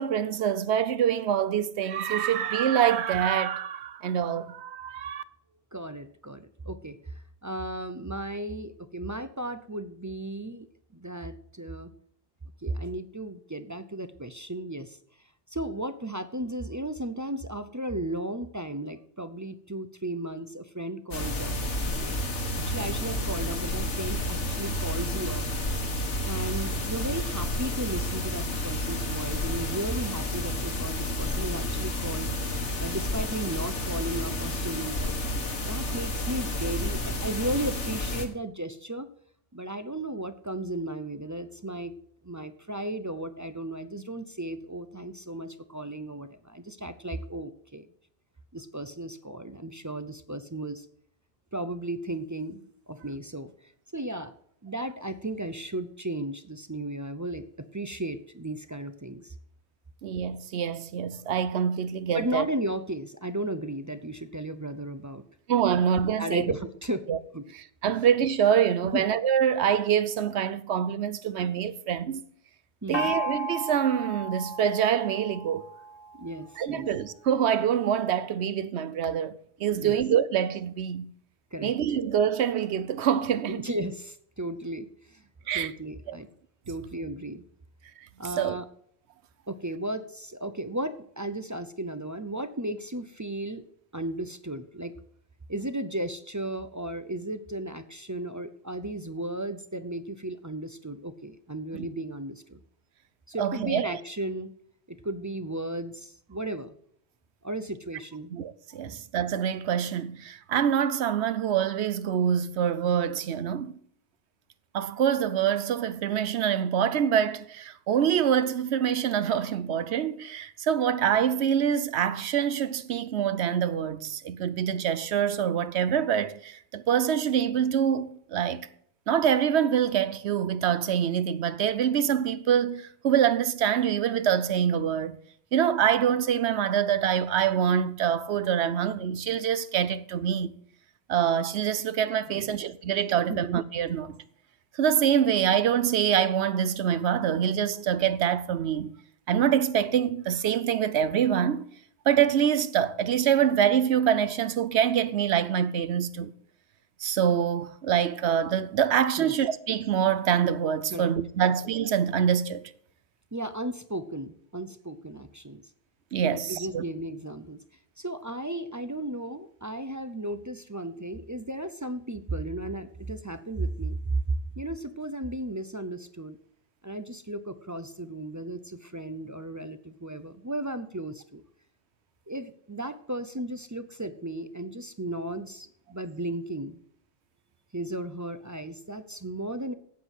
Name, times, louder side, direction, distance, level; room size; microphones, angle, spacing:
voice 1, 0.0-5.2 60.0-62.4 65.5-66.5 67.1-67.2 67.8-72.2 72.9-75.6 76.6-79.3 79.6-81.1 81.6-83.7 85.5-85.7 86.1-86.2 88.4-88.6 101.7-101.9 103.4-104.0 108.3-113.7 114.7-128.7 129.1-135.2 135.5-140.5 141.1-144.2 144.8-148.9 149.3-151.7 152.1-156.3 157.0-162.6 166.1-166.8, right 9 dB, 70° right, 1.0 m, -25 dB
voice 2, 5.7-7.1 7.4-10.7 10.9-11.9 12.6-15.0 15.5-21.5 22.0-22.2 22.6-25.4 26.2-32.3 32.8-35.1 35.6-39.1 39.5-42.0 42.2-47.9 48.5-50.9 51.5-54.3 54.6-59.3 62.1-65.2 65.7-65.8 66.1-67.1 67.3-67.4 68.8-69.1 72.8-73.1 76.1-76.9 79.7-80.0 81.5-81.7 83.5-85.2 85.5-86.3 86.7-87.4 88.2-88.7 89.5-93.6 93.9-95.0 95.5-102.6 103.3-104.5 104.9-106.8 107.4-108.3 108.7-108.8 142.3-142.5 143.3-143.5 159.2-159.3 160.9-161.1 161.4-161.5 163.3-165.6 166.3-167.6 168.0-176.4 176.8-181.4 182.3-186.8 187.7-189.7, right 1 dB, 25° right, 0.5 m, -35 dB
sound 1, 21.1-38.3, left 1 dB, 80° left, 1.9 m, -30 dB
Gong, 72.9-76.4, right 1 dB, 50° left, 1.4 m, -34 dB
9.3 x 8.2 x 8.1 m
omnidirectional pair, 1.2 m